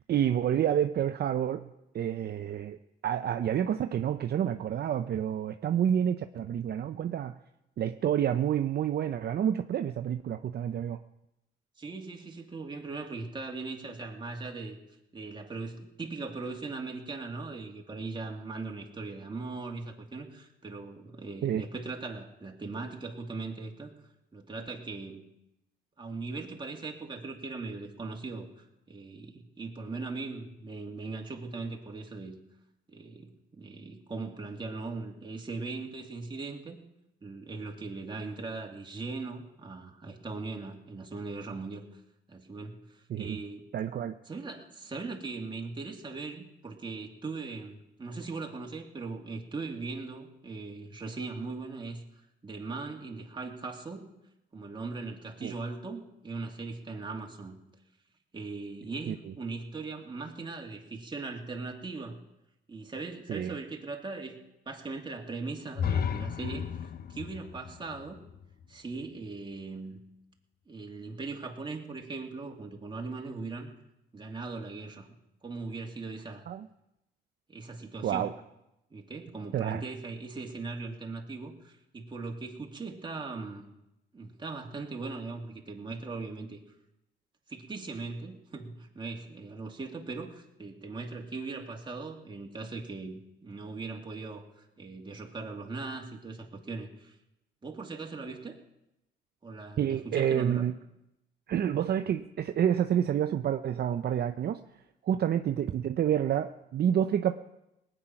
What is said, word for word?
Y volví a ver Pearl Harbor. Eh, a- a- y había cosas que no, que yo no me acordaba, pero está muy bien hecha la película, ¿no? Cuenta la historia muy, muy buena. Ganó muchos premios esa película, justamente, amigo. Sí, sí, sí, sí, estuvo bien primero porque estaba bien hecha, o sea, más allá de, de la produ- típica producción americana, ¿no? De que por ahí ya manda una historia de amor y esas cuestiones, pero eh, Sí, después trata la, la temática justamente esta, lo trata que a un nivel que para esa época creo que era medio desconocido, eh, y, y por lo menos a mí me, me enganchó justamente por eso de, de- de cómo plantear, ¿no? Ese evento, ese incidente, l- es lo que le da entrada de lleno a, a Estados Unidos en la, en la Segunda Guerra Mundial. Así bueno, sí, y tal cual. ¿sabes, la- sabes lo que me interesa ver? Porque estuve, no sé si vos la conocés, pero estuve viendo eh, reseñas muy buenas, es The Man in the High Castle, como El hombre en el castillo Oh, alto, es una serie que está en Amazon. Eh, y es sí, una historia más que nada de ficción alternativa. ¿Y sabes, sabes sí, sobre qué trata? Es básicamente la premisa de, de la serie. ¿Qué hubiera pasado si eh, el imperio japonés, por ejemplo, junto con los alemanes, hubieran ganado la guerra? ¿Cómo hubiera sido esa, esa situación? wow. ¿Viste? Como plantea esa- ese escenario alternativo. Y por lo que escuché está, mm, está bastante bueno, digamos, porque te muestra obviamente ficticiamente, no es eh, algo cierto, pero eh, te muestra qué hubiera pasado en caso de que no hubieran podido eh, derrocar a los nazis y todas esas cuestiones. ¿Vos por si acaso la viste o la, la Sí, escuchaste nombrar? em, vos sabés que es- esa serie salió hace un par de, un par de años. Justamente inte- intenté verla, vi dos, tres capítulos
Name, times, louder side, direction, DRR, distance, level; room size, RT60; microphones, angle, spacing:
voice 1, 0.1-2.8 3.0-7.4 7.8-11.0 21.4-21.6 43.1-43.4 43.7-44.1 55.4-55.5 59.1-59.2 63.3-63.6 76.5-76.7 78.0-78.3 79.5-79.8 99.8-100.7 101.5-104.6 105.0-107.3, right 9 dB, 55° right, 8 dB, 0.6 m, -28 dB
voice 2, 11.8-14.8 15.1-23.9 24.3-25.2 26.0-32.4 32.9-36.8 37.2-41.8 42.3-43.7 44.3-52.0 52.4-54.1 54.5-57.6 58.3-62.2 62.7-64.4 64.7-68.2 68.7-70.0 70.7-73.7 74.1-75.1 75.4-76.4 77.5-78.3 78.9-83.7 84.1-86.6 87.5-97.2 97.6-98.6 99.4-100.7, right 3 dB, 25° right, 0 dB, 2.5 m, -39 dB
sound 1, 65.7-69.6, left 7 dB, 50° left, 0.6 m, -35 dB
19.0 x 9.1 x 5.8 m, 0.89 s
cardioid pair, 90°, 20 cm